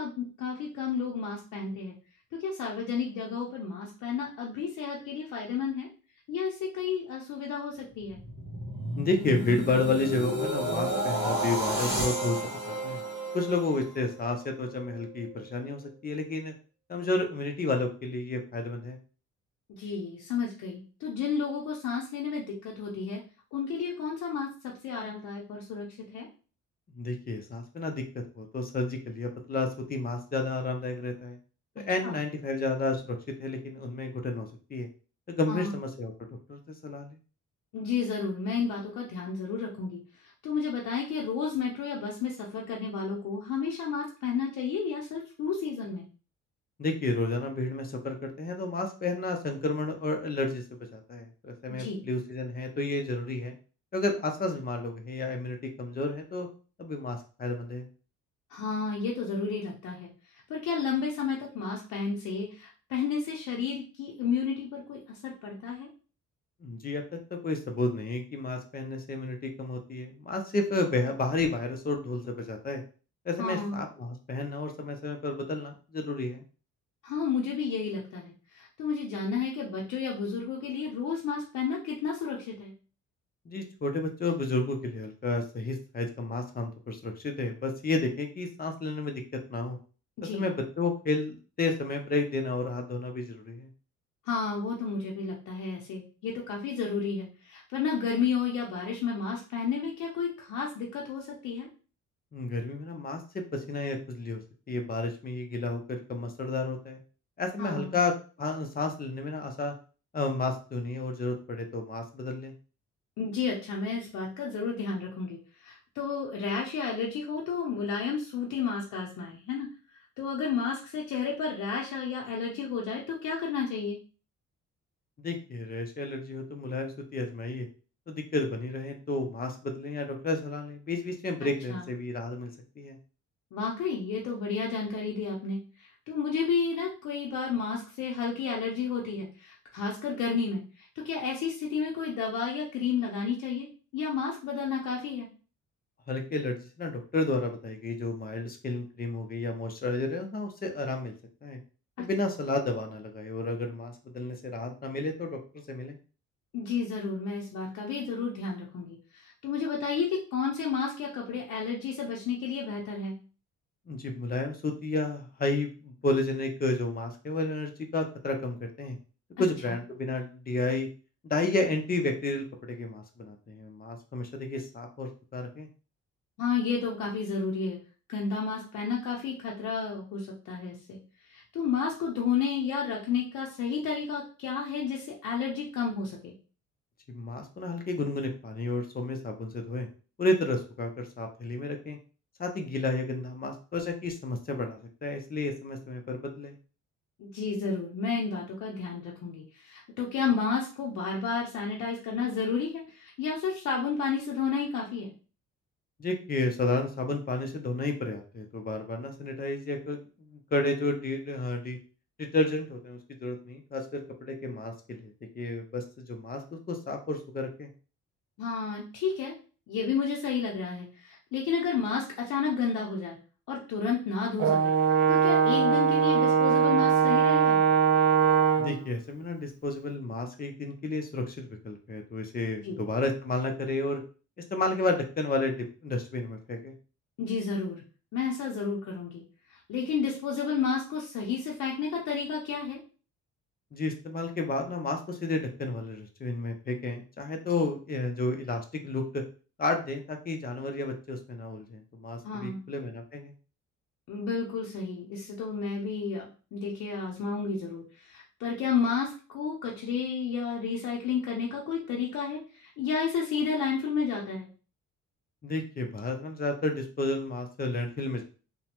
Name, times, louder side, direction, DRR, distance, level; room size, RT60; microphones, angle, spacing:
voice 1, 0.0-1.9 2.4-5.9 6.3-8.2 19.7-23.2 23.5-25.9 26.1-26.3 32.0-32.2 35.5-35.7 37.7-46.0 51.7-52.0 58.5-65.9 73.4-73.8 77.0-82.7 90.2-90.4 94.2-101.7 107.6-107.9 113.2-119.7 120.2-124.0 131.7-131.8 133.5-143.7 143.9-145.3 152.0-152.1 156.5-163.1 169.4-169.5 176.4-177.8 178.1-181.0 181.3-186.3 197.2-205.1 218.4-219.3 219.7-223.2 223.5-227.6 232.6-232.9 237.2-237.8 238.1-239.2 239.5-242.8 252.2-252.6 254.1-264.5, left 6 dB, 75° left, -2 dB, 0.6 m, -32 dB
sound 1, 8.0-14.3 14.7-15.0, right 1 dB, 20° right, 1.4 m, -32 dB
voice 2, 9.0-12.4 12.7-13.0 13.3-16.5 16.9-19.0 27.0-31.4 31.8-34.9 35.3-36.1 36.5-37.2 46.8-50.6 50.9-53.5 53.9-56.5 56.8-57.9 66.6-72.8 73.3-76.4 83.5-89.2 89.5-89.8 90.3-93.7 102.3-104.4 104.7-107.0 107.4-108.1 108.4-109.7 110.1-112.5 125.2-127.7 128.1-133.0 146.1-151.1 151.4-151.6 152.0-156.0 163.9-169.0 169.4-170.9 171.2-175.7 187.1-189.9 190.2-192.0 192.4-196.5 206.0-211.8 212.2-217.7 228.6-234.0 234.5-235.6 235.8-236.7 243.7-249.2 249.6-253.3 265.4-268.2, left 2 dB, 30° left, 5 dB, 0.6 m, -31 dB
Brass instrument, 224.4-228.8, right 7 dB, 50° right, 0.5 m, -22 dB
3.0 x 2.2 x 2.9 m, 0.36 s
cardioid pair, 90°, 30 cm